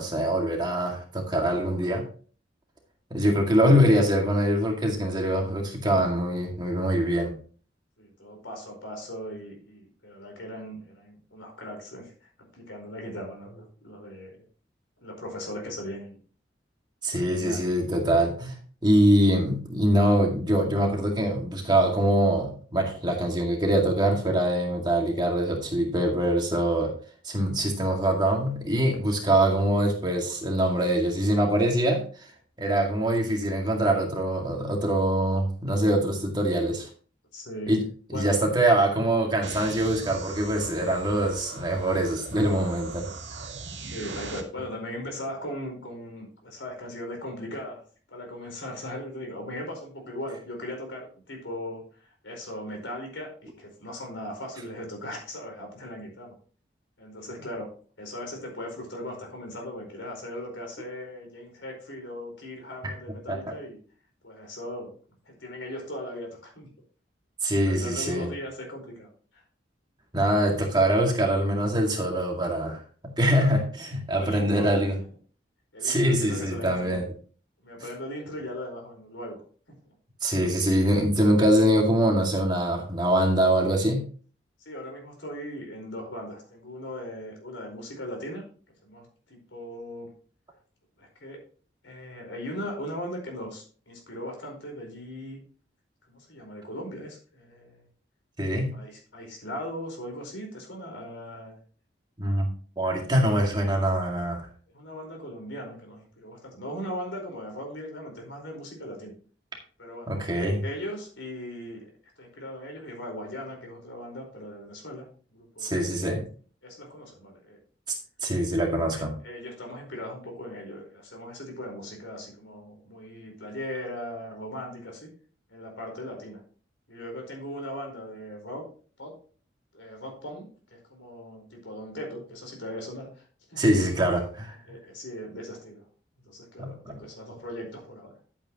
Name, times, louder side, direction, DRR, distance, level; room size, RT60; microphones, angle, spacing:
voice 1, 0.0-2.1 3.1-7.3 17.0-18.5 18.8-26.9 27.2-32.3 32.6-36.9 37.7-37.8 38.1-43.1 63.3-63.4 67.4-68.3 70.1-75.0 75.8-77.1 80.2-84.0 98.4-98.8 102.2-102.5 102.8-104.4 110.1-110.6 115.6-116.2 118.2-119.1 133.6-134.6 136.6-137.0, right 1 dB, 25° right, 1 dB, 2.1 m, -24 dB
voice 2, 8.0-14.4 15.0-16.2 17.1-17.8 37.3-37.7 38.1-38.3 42.4-42.5 43.0-43.2 43.8-47.8 48.1-56.4 57.0-57.7 58.0-63.8 64.2-64.9 65.4-66.7 67.7-69.4 74.2-74.7 75.7-77.0 77.6-79.4 84.6-88.4 88.8-90.1 91.0-91.4 91.8-95.4 96.1-97.8 98.7-101.6 104.7-109.1 109.8-111.9 112.2-115.8 116.6-117.6 118.9-125.1 125.5-126.4 126.9-128.6 129.0-129.1 129.7-133.6 134.7-135.8 136.3-138.1, equal, 85° left, 2 dB, 4.8 m, -39 dB
sound 1, 39.4-44.4, right 4 dB, 75° right, 1.8 m, -40 dB
11.0 x 8.6 x 3.0 m, 0.40 s
head